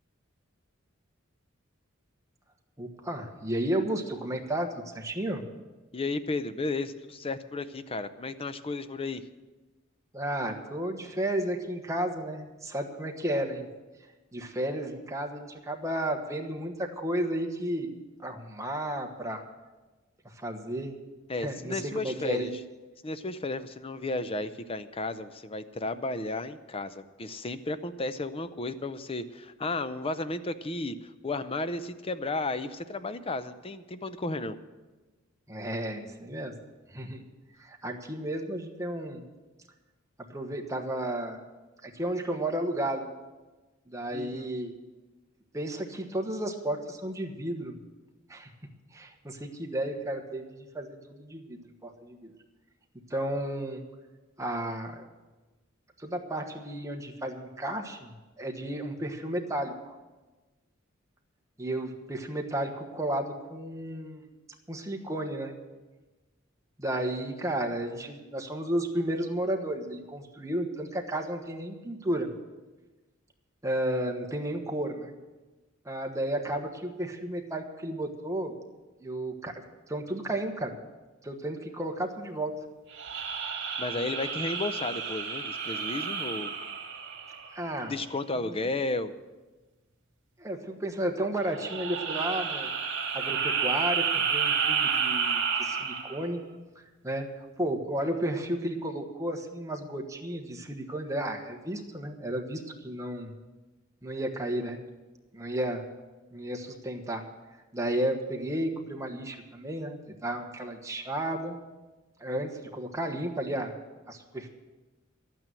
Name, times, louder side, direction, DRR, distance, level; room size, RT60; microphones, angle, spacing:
voice 1, 2.8-5.4 10.1-13.7 14.3-17.9 18.2-19.4 20.2-20.9 21.4-22.5 35.5-36.5 36.9-37.2 37.6-39.3 40.3-41.4 41.8-43.2 43.9-44.7 45.5-47.7 48.3-48.5 48.9-52.3 53.1-53.8 54.4-55.1 56.0-59.7 61.6-64.3 64.7-65.5 66.8-72.3 73.6-75.1 75.8-78.5 79.0-79.6 79.9-80.7 81.2-82.6 87.5-87.9 88.4-88.5 90.4-92.7 93.1-96.4 97.0-103.3 104.0-104.8 105.3-105.8 106.3-107.2 107.7-111.6 112.2-113.8 114.1-114.5, right 1 dB, 15° right, 3 dB, 1.3 m, -33 dB
voice 2, 5.9-9.2 21.3-22.5 23.0-31.0 31.2-34.6 44.1-44.4 83.8-86.5 87.9-89.1, left 2 dB, 30° left, 12 dB, 0.6 m, -33 dB
sound 1, 82.9-87.7 91.5-96.3, right 6 dB, 65° right, 1.9 m, -30 dB
12.5 x 9.0 x 7.7 m, 1.2 s
head